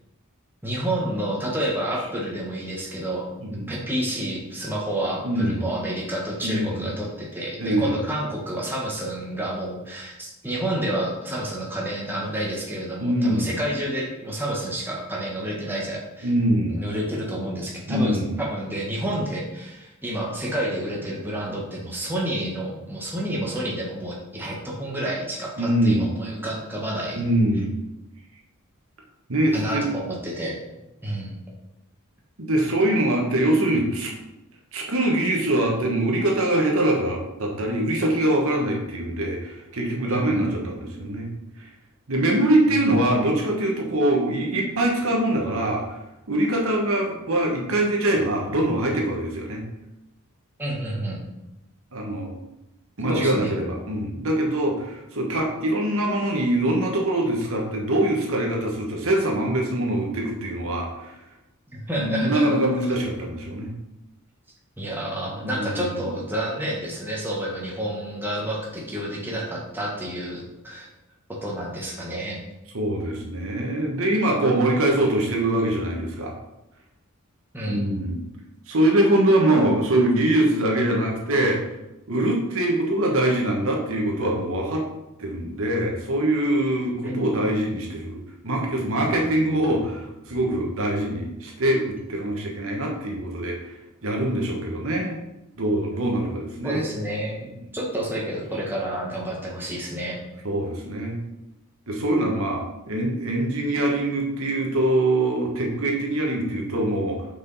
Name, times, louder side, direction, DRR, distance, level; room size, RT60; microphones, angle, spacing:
voice 1, 0.6-3.3 3.7-16.3 16.7-27.2 29.5-30.6 31.0-31.3 40.0-40.5 42.7-43.1 50.6-51.2 53.1-53.6 61.7-62.5 64.8-70.9 71.3-72.4 77.5-77.8 87.0-87.5 96.6-100.2, right 1 dB, 10° right, -4 dB, 1.3 m, -29 dB
voice 2, 3.4-3.7 5.2-5.7 6.4-6.9 7.6-8.0 13.0-13.5 16.2-16.8 17.9-18.4 25.6-26.1 27.1-27.8 29.3-29.9 32.4-34.1 34.7-41.3 41.6-41.7 42.1-46.0 46.3-49.6 51.9-52.3 53.0-61.2 61.9-63.7 65.4-66.0 72.7-76.3 77.6-78.2 78.7-81.6 82.1-84.8 85.2-93.7 94.0-95.2 95.6-96.9 100.4-101.2 101.9-102.6 102.9-107.2, right 1 dB, 70° right, 0 dB, 1.3 m, -23 dB
5.8 x 5.0 x 4.1 m, 0.95 s
head